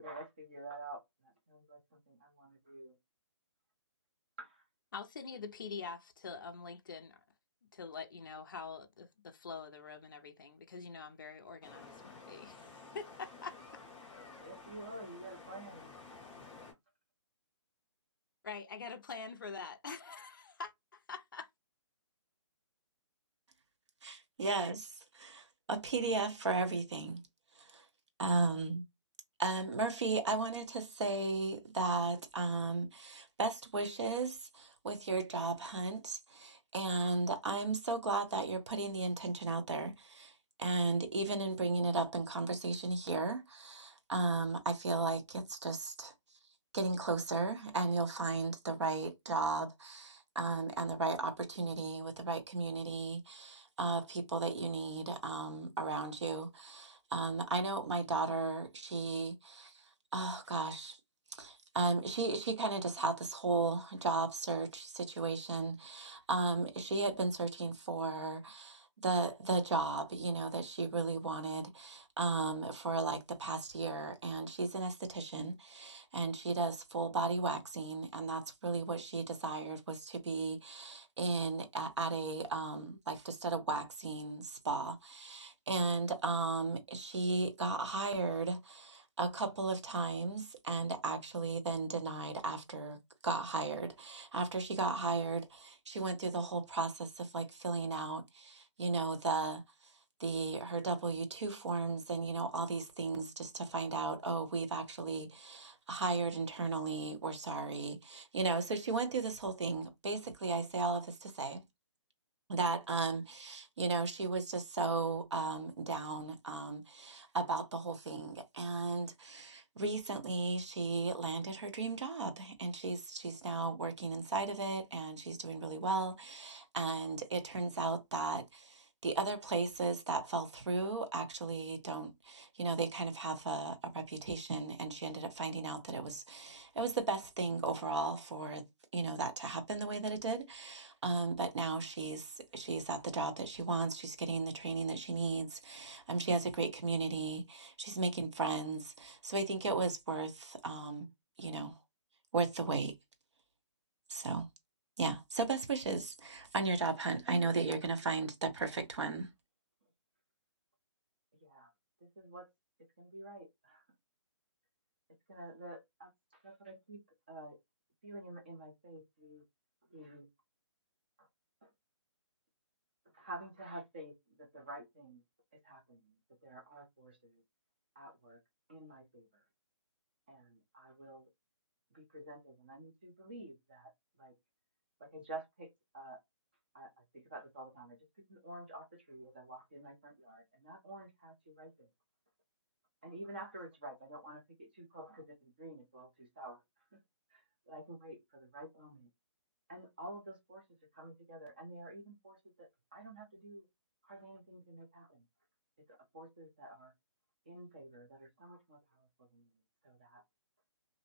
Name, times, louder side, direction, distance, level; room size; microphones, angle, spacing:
voice 1, 0.0-3.0 4.4-4.6 14.4-15.9 158.0-158.3 158.7-158.8 161.4-161.7 162.0-162.5 163.0-163.8 165.3-166.1 166.4-167.0 167.3-167.6 168.0-169.4 169.9-170.3 171.2-171.3 171.6-171.7 173.1-175.2 175.6-177.4 178.0-178.4 178.7-179.3 180.3-181.3 181.9-183.9 184.2-184.3 185.0-186.2 186.7-188.0 188.3-191.9 193.0-196.6 196.9-197.0 197.3-199.1 199.7-200.6 200.9-203.7 204.0-205.2 205.9-206.9 207.5-209.5 209.8-210.2, right 1 dB, 20° right, 0.5 m, -50 dB
voice 2, 4.9-7.2 7.7-13.8 18.4-21.5, left 5 dB, 45° left, 0.4 m, -45 dB
sound 1, 11.6-16.7, left 3 dB, 5° left, 0.8 m, -53 dB
voice 3, 24.0-27.2 27.6-27.8 28.2-28.8 29.4-40.3 40.6-46.1 46.7-59.8 60.1-61.0 61.3-93.0 93.2-99.6 100.2-111.6 112.5-138.7 138.9-151.1 151.4-151.8 152.3-152.9 154.1-154.5 155.0-159.3, right 3 dB, 65° right, 0.8 m, -35 dB
2.6 x 2.0 x 2.7 m
hypercardioid pair, 175°, 16 cm